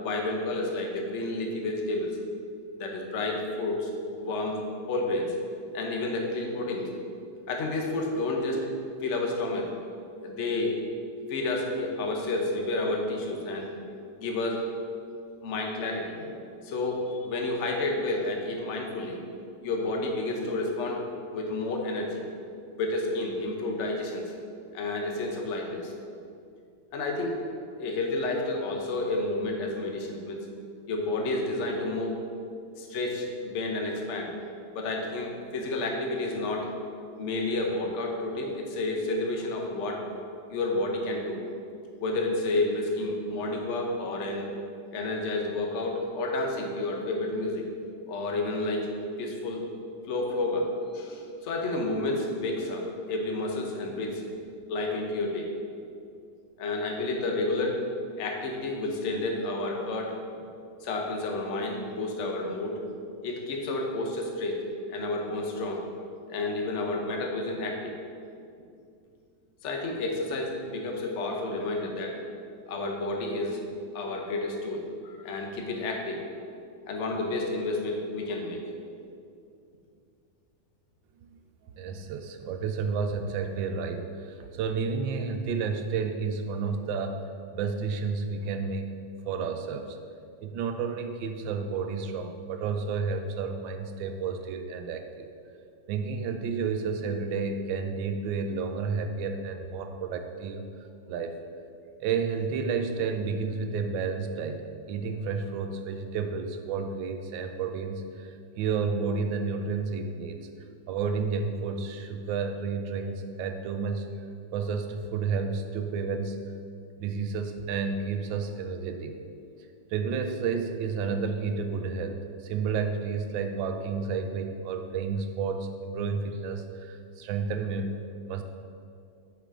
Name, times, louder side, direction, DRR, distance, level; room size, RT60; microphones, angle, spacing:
voice 1, 0.0-2.1 2.8-3.9 4.2-4.6 4.9-5.3 5.7-6.9 7.5-8.7 9.0-9.7 10.2-10.8 11.3-13.7 14.2-14.6 15.4-16.3 16.6-19.2 19.6-21.0 21.3-22.2 22.7-24.2 24.7-25.9 26.9-27.4 27.8-30.4 30.9-32.2 32.8-34.3 34.7-36.7 37.2-40.0 40.5-41.4 42.0-44.5 44.9-47.6 48.1-48.9 49.2-49.6 50.1-54.2 54.7-55.5 56.6-57.8 58.2-60.2 60.8-62.8 63.2-64.6 64.9-65.8 66.3-67.9 69.6-72.2 72.7-73.6 73.9-76.2 76.9-78.6, left 2 dB, 50° left, 1 dB, 1.0 m, -30 dB
voice 2, 81.8-88.9 89.3-90.0 90.4-95.3 95.9-100.7 101.1-101.3 102.0-108.3 108.6-110.5 110.9-114.1 114.5-116.4 117.0-119.2 119.9-127.9 128.3-128.4, right 5 dB, 90° right, 7 dB, 1.4 m, -31 dB
8.1 x 5.8 x 3.7 m, 2.4 s
omnidirectional pair, 2.0 m